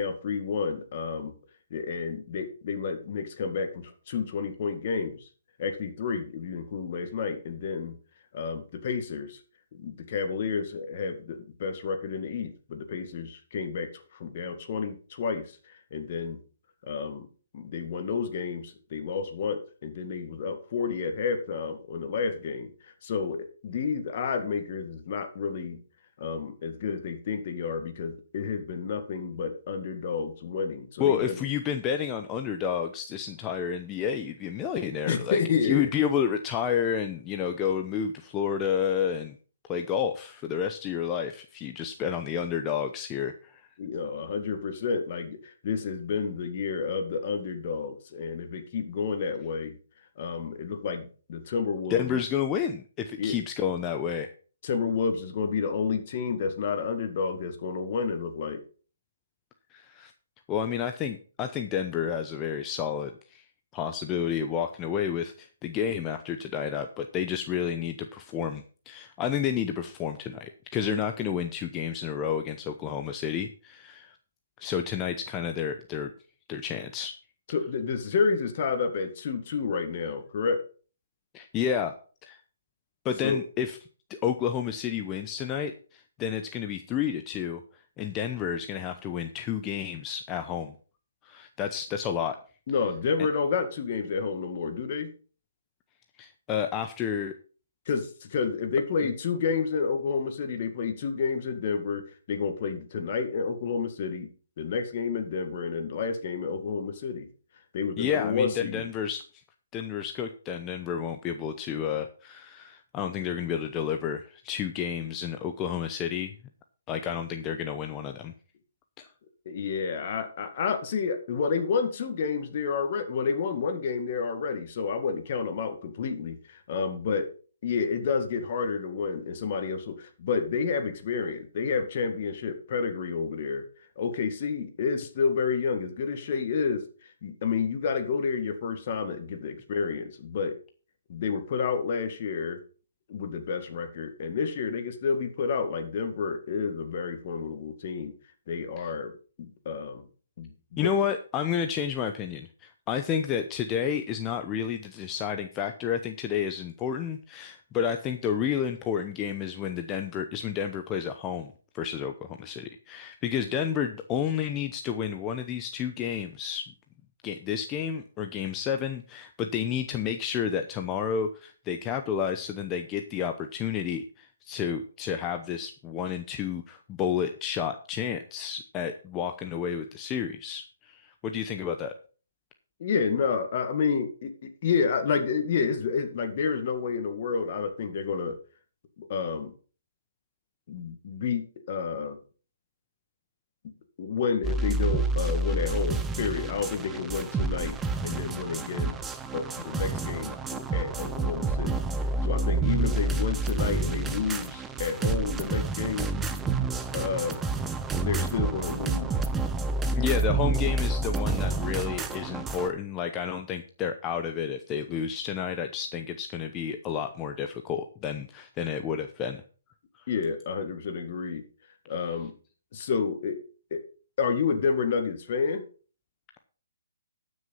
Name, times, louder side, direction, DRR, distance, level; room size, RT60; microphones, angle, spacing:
voice 1, 0.0-1.4 1.7-5.3 5.6-8.0 8.3-9.4 9.8-16.4 16.8-17.3 17.5-22.7 23.0-25.8 26.2-31.4 35.1-35.9 43.8-49.8 50.2-52.2 53.2-53.4 54.6-58.6 77.5-80.6 83.2-83.4 92.7-95.1 97.9-104.3 104.6-107.3 107.7-108.9 119.5-127.3 127.6-133.6 134.0-136.8 137.2-140.6 141.1-142.6 143.1-148.2 148.5-149.1 149.4-150.1 150.4-150.9 182.8-188.4 189.0-189.5 190.7-192.2 194.0-199.0 199.3-206.1 206.9-207.4 207.9-209.2 220.1-221.5 221.9-222.3 222.7-223.4 223.7-223.8 224.2-225.6, left 5 dB, 50° left, 8 dB, 2.1 m, -30 dB
voice 2, 31.0-39.4 39.7-43.6 51.9-54.3 59.7-60.1 60.5-63.4 63.7-74.2 74.6-76.1 76.5-77.1 81.3-81.9 82.2-82.4 83.0-83.8 84.1-87.6 88.0-90.7 91.2-92.4 96.2-97.3 108.0-109.4 109.7-116.3 116.9-118.3 119.0-119.1 148.8-148.9 150.8-161.5 161.7-166.6 167.2-181.9 210.0-219.4, left 8 dB, 20° left, 6 dB, 0.8 m, -30 dB
sound 1, 194.4-212.7, right 3 dB, 10° right, 0.9 m, -29 dB
12.5 x 6.4 x 5.7 m, 0.38 s
hypercardioid pair, 150°, 0 cm